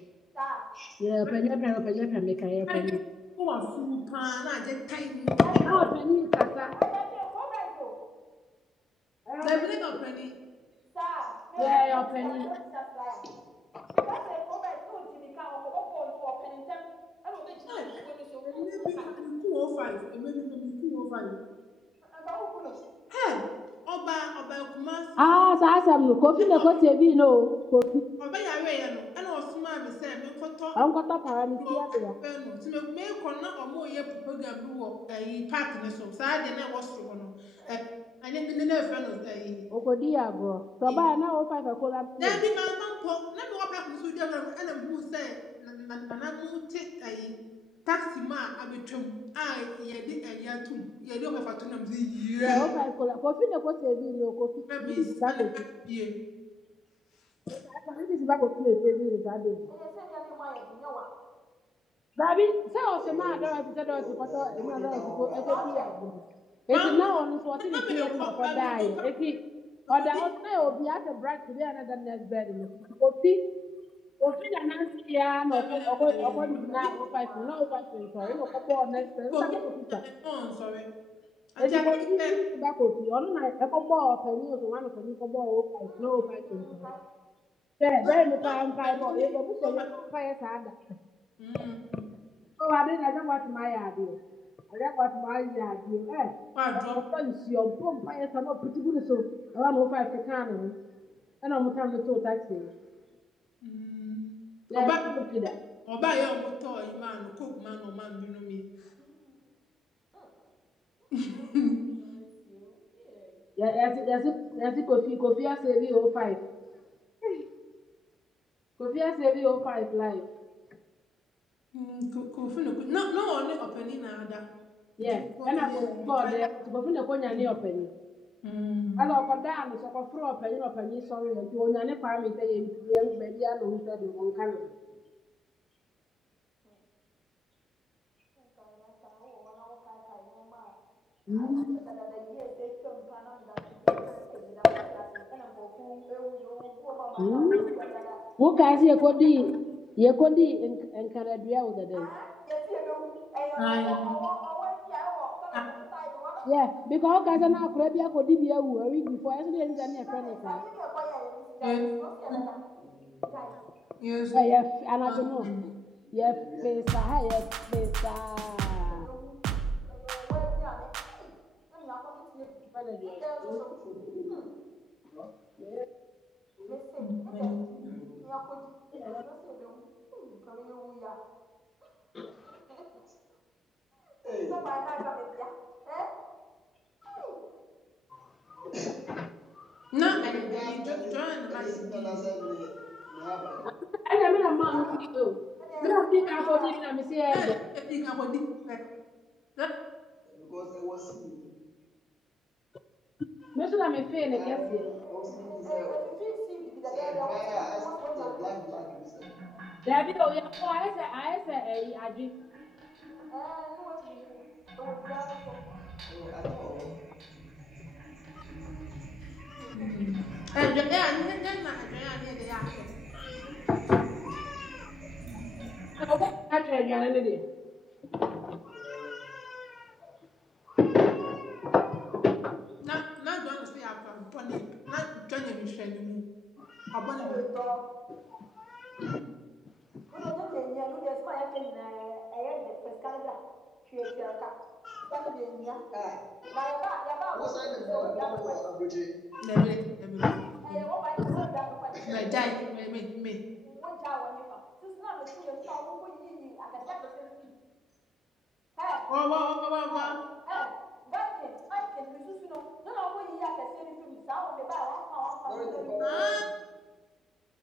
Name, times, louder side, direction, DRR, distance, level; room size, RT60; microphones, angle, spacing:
voice 1, 1.0-2.9 5.3-6.8 9.3-9.5 11.6-12.5 13.7-14.1 25.2-28.0 30.8-32.1 39.7-42.4 52.4-55.5 57.5-59.6 62.2-66.1 66.7-69.4 69.9-72.7 73.0-73.4 74.2-80.0 81.6-86.9 87.8-90.7 91.5-91.7 91.9-92.0 92.6-94.2 94.7-96.3 97.1-99.3 99.5-100.7 101.4-102.7 104.7-105.5 113.6-116.4 117.2-117.4 118.8-120.3 125.0-127.9 129.0-134.6 141.3-141.9 143.9-144.2 144.6-144.9 147.2-147.8 148.4-149.6 150.0-152.1 156.5-160.6 164.3-165.5 166.1-166.4 166.6-169.1 172.7-173.6 175.1-175.3 175.6-175.9 176.6-176.8 178.9-179.2 182.1-182.3 187.1-187.2 188.6-189.3 189.6-189.7 192.9-193.6 194.1-194.8 195.1-195.4 195.8-197.5 203.5-204.8 209.9-212.3 216.4-216.5 219.5-219.7 220.6-220.7 222.6-222.7 223.1-224.9 226.1-227.4 228.1-229.9 230.8-232.6 234.5-234.6 234.9-235.0 236.6-237.1 238.3-239.2 239.9-240.3 244.9-245.1 249.3-249.7 250.2-250.6 251.2-251.5 260.5-260.6, left 4 dB, 35° left, 13 dB, 0.4 m, -27 dB
voice 2, 3.4-5.3 9.4-10.4 11.6-11.7 17.7-17.8 18.5-21.3 23.1-23.4 23.9-25.4 26.5-26.6 28.2-30.7 31.6-31.8 32.2-37.3 37.7-37.8 38.2-39.6 40.9-41.0 42.2-47.3 47.9-52.6 54.7-55.4 55.9-56.1 57.5-57.6 66.7-67.0 67.7-68.9 70.0-70.1 70.6-70.7 75.5-76.5 79.3-79.4 80.2-80.8 81.6-81.8 82.2-82.3 88.0-88.1 88.4-88.5 88.8-89.2 89.6-89.7 91.4-92.1 96.6-97.0 103.6-104.3 104.7-105.0 105.9-108.6 111.1-111.8 121.7-124.4 125.0-125.1 125.4-126.3 127.3-127.5 128.4-129.0 153.6-154.1 155.5-155.6 157.5-157.6 161.6-161.8 162.3-162.4 164.0-164.3 165.1-165.6 177.0-177.6 177.8-177.9 189.9-192.2 195.8-195.9 197.3-197.5 197.9-198.4 198.7-198.8 199.6-199.7 219.7-220.3 220.5-222.7 232.8-236.2 236.9-237.4 239.0-239.2 249.4-249.7 250.0-250.4 250.7-250.8 252.1-253.4 259.1-260.2 266.0-266.4, left 5 dB, 85° left, 4 dB, 0.8 m, -33 dB
voice 3, 5.4-5.8 6.7-7.9 10.9-13.2 13.9-16.9 17.2-19.1 22.1-22.8 37.6-37.7 59.7-61.0 65.2-65.9 76.7-77.8 78.2-78.6 85.9-86.2 86.5-87.0 109.0-109.3 110.1-110.3 112.2-113.4 136.6-136.7 138.4-140.7 141.4-141.5 142.0-143.8 144.4-144.6 145.3-148.2 151.9-155.6 155.9-156.5 159.3-162.5 163.3-163.5 164.1-164.2 168.7-169.3 169.9-171.3 171.7-172.0 172.3-172.5 173.0-173.7 174.3-174.4 176.7-177.0 177.4-177.5 178.2-178.7 179.1-181.2 181.8-181.9 182.4-182.8 184.0-184.1 184.5-185.5 185.8-186.1 187.1-187.4 194.7-195.0 195.7-196.7 205.0-208.6 213.3-214.4 214.8-215.6 219.5-219.9 237.2-237.8 240.1-243.4 243.9-244.5 245.1-245.8 246.5-248.6 250.6-252.0 253.6-257.5 258.8-259.0 259.4-259.5 260.5-260.7 261.0-266.0, right 1 dB, 15° right, -3 dB, 1.8 m, -38 dB
voice 4, 63.0-65.8 159.8-159.9 162.8-163.5 166.0-166.7 173.8-174.6 177.7-178.3 184.2-184.6 188.7-189.2 190.0-191.2 191.5-192.7 193.1-193.7 200.3-201.5 204.3-205.9 206.9-207.8 208.2-209.4 216.1-216.9 245.9-246.2 247.3-249.1 251.9-252.5 259.9-260.1 265.5-266.4, equal, 5° left, -4 dB, 2.3 m, -37 dB
sound 1, 166.9-168.9 169.4-169.8 170.1-170.6 170.9-171.0, right 6 dB, 85° right, 0.4 m, -30 dB
sound 2, 207.0-226.3, right 1 dB, 60° right, 1.8 m, -46 dB
9.1 x 3.1 x 5.1 m, 1.4 s
cardioid pair, 90°, 0 cm